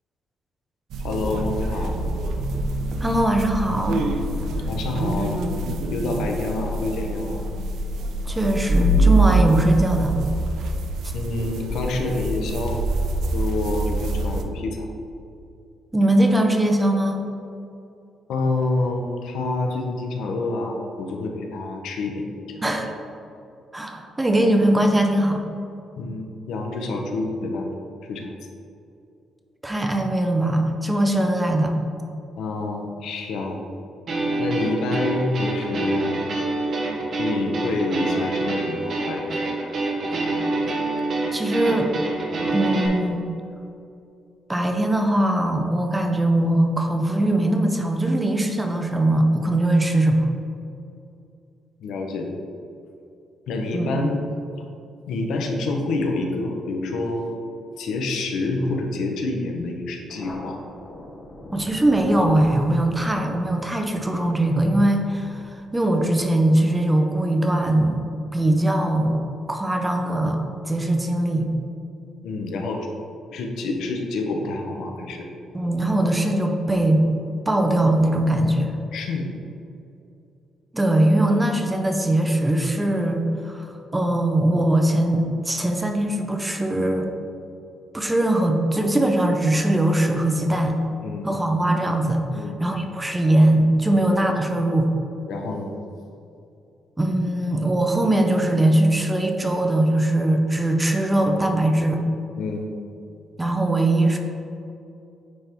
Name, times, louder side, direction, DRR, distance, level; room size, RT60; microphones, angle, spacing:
sound 1, 0.9-14.4, right 1 dB, 70° right, 0.5 m, -25 dB
voice 1, 1.0-2.0 4.7-5.4 5.9-7.4 11.1-12.8 13.3-14.9 18.3-22.6 26.0-27.7 28.1-28.4 32.4-33.6 34.4-36.2 37.2-39.4 51.8-52.3 53.5-54.2 55.1-57.4 57.8-60.6 72.2-72.9 73.3-75.3 78.9-79.3 91.0-91.3 92.3-92.6 95.3-95.7 102.4-102.7, left 2 dB, 80° left, 2 dB, 0.7 m, -27 dB
voice 2, 3.0-4.0 8.3-10.2 15.9-17.3 22.6-22.9 23.7-25.4 29.6-31.8 41.3-41.9 42.5-43.2 44.5-50.3 53.7-54.2 61.5-68.0 68.3-69.2 69.5-70.4 70.7-71.5 75.5-77.1 77.5-78.7 80.7-87.1 87.9-90.8 91.2-94.9 97.0-102.0 103.4-104.2, right 1 dB, 10° right, 3 dB, 0.5 m, -21 dB
sound 2, 34.1-42.9, right 2 dB, 45° right, 0.9 m, -26 dB
Thunder, 60.1-67.1, left 1 dB, 30° left, 0.7 m, -42 dB
9.4 x 3.4 x 2.9 m, 2.6 s
cardioid pair, 150°, 0 cm